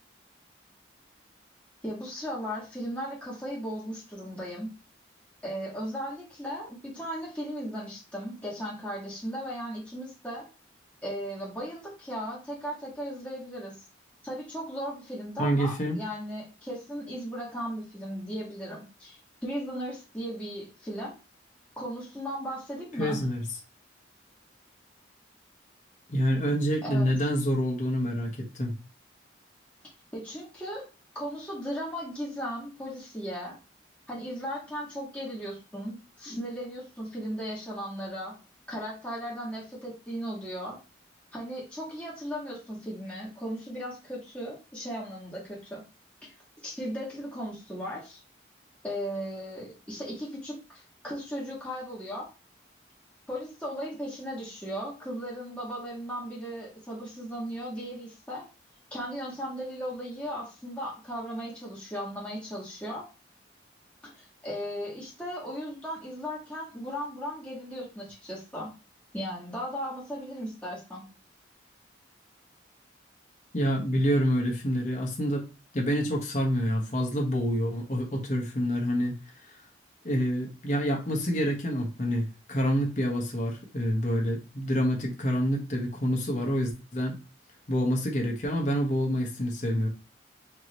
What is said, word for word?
Ya bu sıralar filmlerle kafayı bozmuş durumdayım. Ee, özellikle bir tane film izlemiştim geçen kardeşimle ve yani ikimiz de e, bayıldık ya. Tekrar tekrar izleyebiliriz. Tabii çok zor bir filmdi Hangi ama film? yani kesin iz bırakan bir film diyebilirim. Prisoners diye bir film. Konusundan bahsedeyim mi? Prisoners. Yani öncelikle neden Evet. zor olduğunu merak ettim. E çünkü konusu drama, gizem, polisiye. Hani izlerken çok geriliyorsun, sinirleniyorsun filmde yaşananlara, karakterlerden nefret ettiğin oluyor. Hani çok iyi hatırlamıyorsun filmi. Konusu biraz kötü, şey anlamında kötü. Şiddetli bir konusu var. Ee, işte iki küçük kız çocuğu kayboluyor. Polis de olayın peşine düşüyor. Kızların babalarından biri sabırsızlanıyor, diğeri ise kendi yöntemleriyle olayı aslında kavramaya çalışıyor, anlamaya çalışıyor. Ee, işte o yüzden izlerken buram buram geriliyorsun açıkçası. Yani daha da anlatabilirim istersen. Ya biliyorum öyle filmleri. Aslında ya beni çok sarmıyor ya. Fazla boğuyor o, o tür filmler hani. e, Ya yapması gereken o. Hani karanlık bir havası var. E, böyle dramatik karanlık da bir konusu var. O yüzden boğması gerekiyor ama ben o boğulma hissini sevmiyorum.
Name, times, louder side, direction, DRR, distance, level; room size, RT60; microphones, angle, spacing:
voice 1, 1.8-4.7 5.4-10.5 11.0-13.8 14.2-21.1 21.8-23.2 26.8-27.1 30.1-30.9 31.1-33.6 34.1-38.4 38.7-40.8 41.3-45.8 46.2-46.3 46.6-48.2 48.8-52.3 53.3-58.5 58.9-63.0 64.2-68.7 69.1-71.1, equal, 5° left, -6 dB, 1.5 m, -36 dB
voice 2, 15.4-16.0 23.0-23.4 26.1-28.7 73.5-75.4 75.7-79.2 80.0-87.2 87.7-89.9, equal, 40° left, 0 dB, 1.0 m, -27 dB
4.7 x 2.8 x 3.0 m, 0.31 s
head